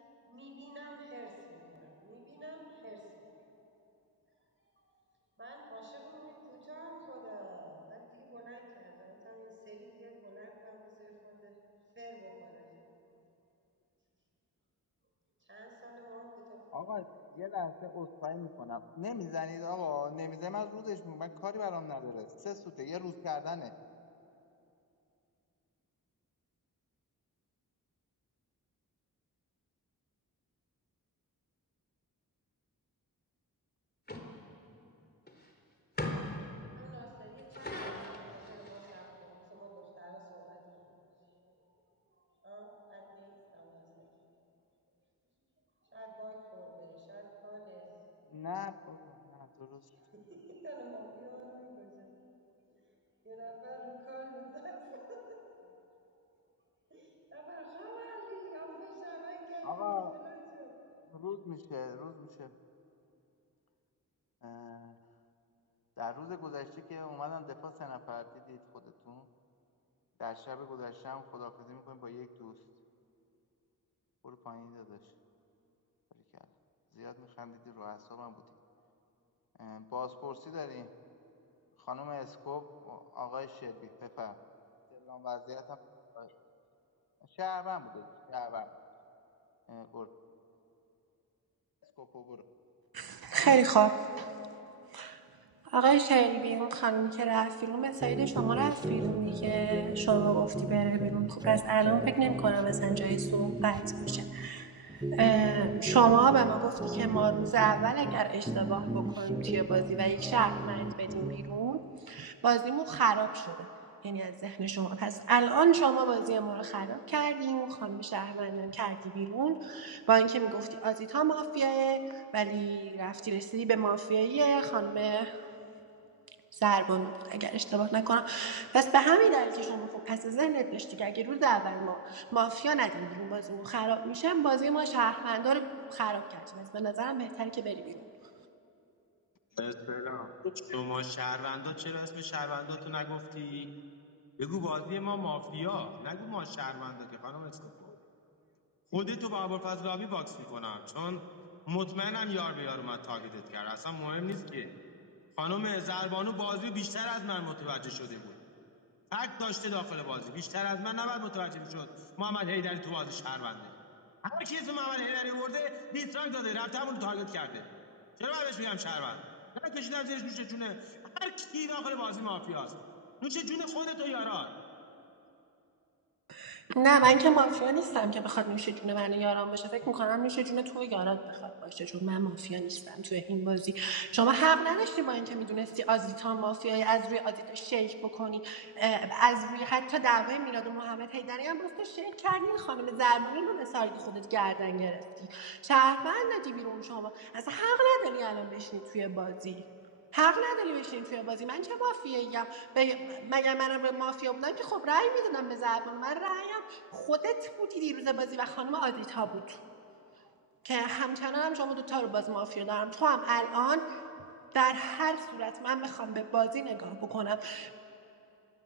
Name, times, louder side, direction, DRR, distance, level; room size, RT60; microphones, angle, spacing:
voice 1, 0.3-3.3 4.6-5.0 5.4-11.6 12.0-12.7 15.5-16.7 36.8-40.9 41.4-41.8 42.1-44.1 45.8-48.5 49.9-52.1 53.2-55.7 56.9-60.8, right 1 dB, 30° right, 1 dB, 7.0 m, -49 dB
voice 2, 16.7-17.1 17.3-23.7 48.3-49.8 59.6-60.1 61.1-62.5 64.4-65.0 66.0-69.3 70.2-72.5 74.2-75.0 76.9-78.4 79.6-80.9 81.8-84.4 84.9-85.8 86.1-86.3 87.4-87.8 88.3-88.7 89.7-90.1 91.8-92.4, left 6 dB, 75° left, 11 dB, 1.0 m, -41 dB
sound 1, 34.1-34.2 35.3-35.5 36.0-36.4 37.4-39.1, left 1 dB, 25° left, 4.1 m, -39 dB
voice 3, 92.9-94.3 94.9-95.2 95.6-113.7 114.0-125.5 126.6-138.0 176.3-199.6 200.1-209.6 210.6-214.0 214.5-217.7, right 7 dB, 70° right, 11 dB, 0.8 m, -29 dB
sound 2, 98.0-104.5 104.9-108.2 108.5-111.6, right 2 dB, 10° right, 0.9 m, -36 dB
voice 4, 139.6-143.7 144.4-148.0 148.9-151.2 151.7-154.7 155.4-158.3 159.1-161.9 162.2-163.7 164.2-167.7 168.2-169.2 169.6-172.7 173.2-174.5, left 4 dB, 60° left, 9 dB, 1.4 m, -36 dB
25.5 x 21.0 x 8.6 m, 2.8 s
cardioid pair, 45°, 38 cm